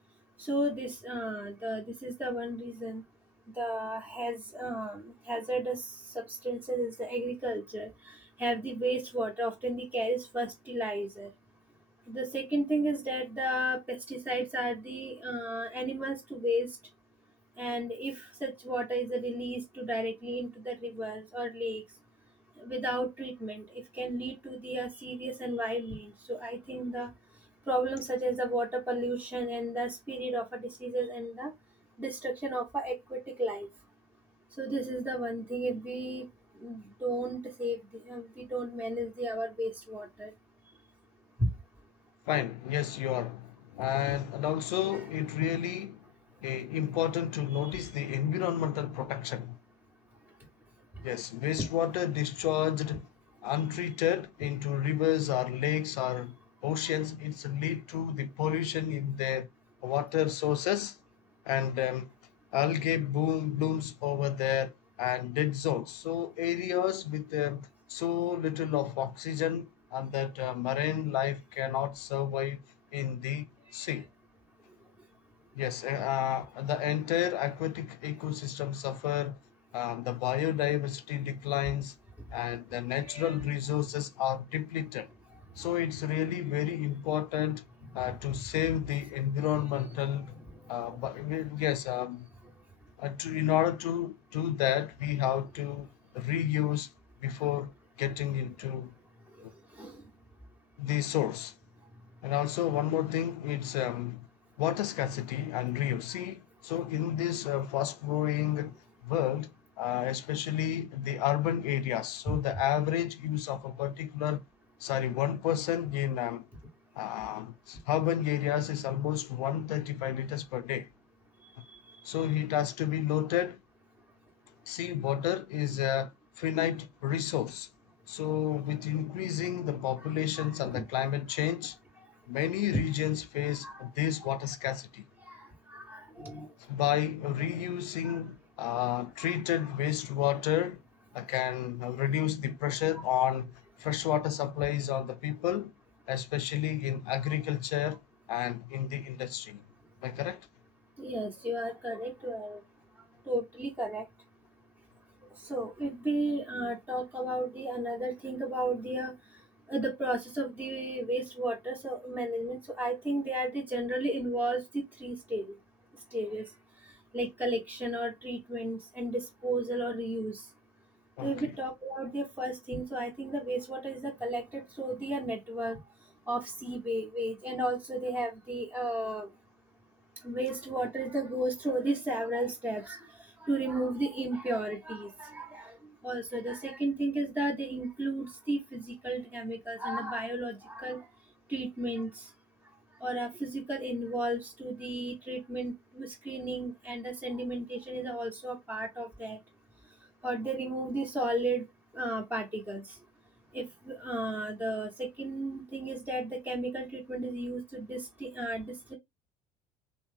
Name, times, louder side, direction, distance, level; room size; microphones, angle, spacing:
voice 1, 0.4-3.0 3.6-11.3 12.1-16.8 17.6-21.8 22.6-23.6 23.9-27.1 27.7-31.5 32.0-33.7 34.6-36.2 36.6-37.8 38.0-40.3 44.9-45.0 47.5-47.7 51.6-51.7 73.8-73.9 77.1-77.2 83.0-83.3 88.0-88.2 90.8-91.0 99.8-100.0 112.3-112.4 130.0-130.1 130.4-130.8 133.6-133.9 135.3-136.5 138.0-138.2 139.2-139.3 142.9-143.0 151.0-152.6 153.3-154.0 155.4-159.1 159.7-165.5 166.1-166.4 167.1-170.5 171.2-175.8 176.3-179.3 180.2-183.1 183.4-185.8 186.0-191.0 191.5-192.3 193.0-199.4 200.2-201.7 201.9-203.0 203.5-208.9, right 1 dB, 10° right, 1.1 m, -34 dB
voice 2, 42.3-46.0 46.4-49.5 51.0-53.1 53.4-56.4 56.6-59.5 59.8-61.0 61.5-62.1 62.5-64.7 65.0-72.6 72.9-73.5 73.7-74.1 75.6-79.4 79.7-81.9 82.3-85.1 85.6-87.6 87.9-90.3 90.7-92.3 93.0-95.9 96.1-96.9 97.2-97.7 98.0-98.9 99.4-99.5 100.8-101.5 102.2-104.3 104.6-108.7 109.0-114.4 114.8-116.5 117.0-120.9 122.0-123.6 124.7-126.1 126.4-127.7 128.1-131.8 132.3-135.0 136.6-140.8 141.1-143.5 143.8-145.7 146.1-148.0 148.3-149.7 150.0-150.4 171.2-171.3, left 12 dB, 80° left, 0.4 m, -31 dB
2.9 x 2.2 x 3.5 m
hypercardioid pair, 65°, 20 cm